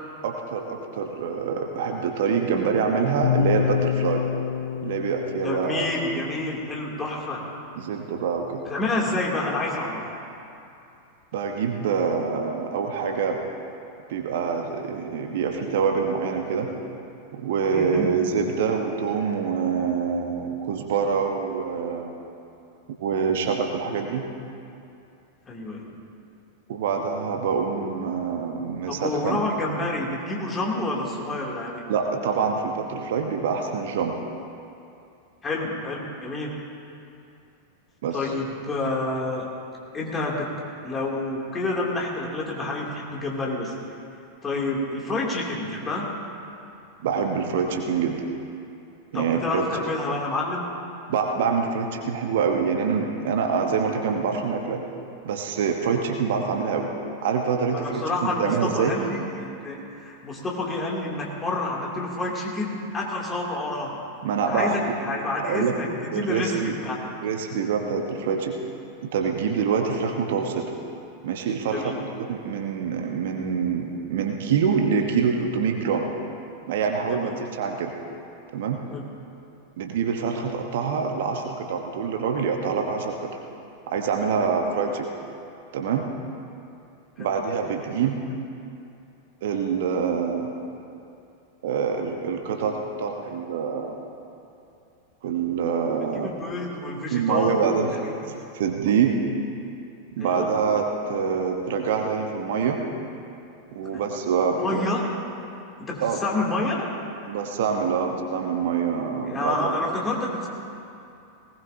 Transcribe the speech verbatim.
اكتر اكتر آه، بحب طريقة جمبري اعملها اللي هي الباتر فلاي، اللي هي بيبقى فيها بقى جميل جميل، حلو، تحفه. زبدة بقى وكده. بتعملها ازاي بقى؟ انا عايز اعرف. بجيب آه، اول حاجة بيبقى بيبقى فيه توابل معينة كده، مم. وزبدة وثوم وكزبرة و- وشبت والحاجات دي. ايوه ايوه. وبعدها بقوم آه، طب هو مسخن. هو الجمبري بتجيبه جامبو ولا الصغير العادي؟ لا طبعا في الباتر فلاي بيبقى احسن الجامبو. حلو حلو جميل. بس طيب آه، انت بت... لو كده ده من ناحيه الاكلات البحريه بتحب الجمبري بس. طيب الفرايد تشيكن بتحبها؟ بحب الفرايد تشيكن جدا. طب يعني بتعرف الفرايد تشيكن تعملها بقى يا معلم؟ ب- بعمل فرايد تشيكن حلوة قوي. يعني انا انا زي ما قلت لك انا ما بعرفش اعمل اكلات، بس فرايد تشيكن بعرف اعملها قوي. عارف بقى طريقة انا الفرايد تشيكن بصراحه بتعملها مصطفى ازاي؟ قال لي ان مصطفى جه قال لي انك مره عملت له فرايد تشيكن اكل صوابع وراها. ما انا انا بقى عايزك احكي يعني بعد اقول لك اذنك تدي لي الريسبي الريسبي بتاعتك. الريسبي بقى بتاعت الفرايد تشيكن. انت بتجيب دلوقتي فراخ متوسطة، ماشي. الفرخة جميل. بتاخد من من من كيلو لكيلو ثلاثمية جرام، ما يعني حاول ما جميل. تزيدش عن كده. تمام. حلو. بتجيب الفرخة تقطعها لعشر قطع، تقول للراجل يقطع لك عشر قطع، عايز اعملها فرايد تشيكن. تمام. حلو. بعدها بتجيب ال- آه، القطع تحطها في ال- في بتجيب ال- البيض في المية، والفيجيتار بعدها والحاجات في دي. في الدقيق، ايوه. بعدها ت- ترجعها تاني في المية حلو. وبس بقى بت... ميه؟ انت بتستعمل اه ميه؟ بس اعمل اه بتستعمل مية. لا لا، يا انا افتكرتك بتس...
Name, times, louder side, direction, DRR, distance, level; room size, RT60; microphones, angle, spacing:
voice 1, 0.2-4.2 4.8-5.9 7.8-8.6 11.3-13.4 14.1-16.7 17.3-22.1 23.0-24.2 26.7-29.4 31.9-34.2 38.0-38.2 47.0-48.2 49.1-49.6 51.1-54.8 55.2-56.9 57.2-58.9 64.2-64.8 65.5-65.7 66.1-66.7 67.2-68.5 69.1-70.7 71.2-71.9 72.3-76.1 76.7-77.9 78.5-78.8 79.8-83.4 83.9-85.1 85.7-86.0 87.2-88.1 89.4-90.5 91.6-94.0 95.2-96.3 97.1-98.1 98.5-99.2 100.2-102.8 103.7-104.8 106.0-106.2 107.2-109.8, right 6 dB, 55° right, 3 dB, 1.3 m, -25 dB
sound 1, 3.2-7.3, left 9 dB, 65° left, 0.3 m, -28 dB
voice 2, 5.4-7.4 8.6-10.0 17.7-18.1 25.5-25.9 28.9-31.8 35.4-36.5 38.1-39.5 39.9-40.5 40.8-43.7 44.4-46.1 49.1-50.7 57.7-64.0 64.4-67.0 71.7-72.0 77.1-77.4 78.9-79.0 84.4-84.5 87.2-87.3 96.1-98.2 100.2-100.5 103.9-104.0 104.6-105.0 105.8-106.9 109.2-110.5, left 2 dB, 20° left, -3 dB, 3.0 m, -29 dB
19.5 x 19.0 x 2.9 m, 2.7 s
figure-of-eight pair, 90°, 0 cm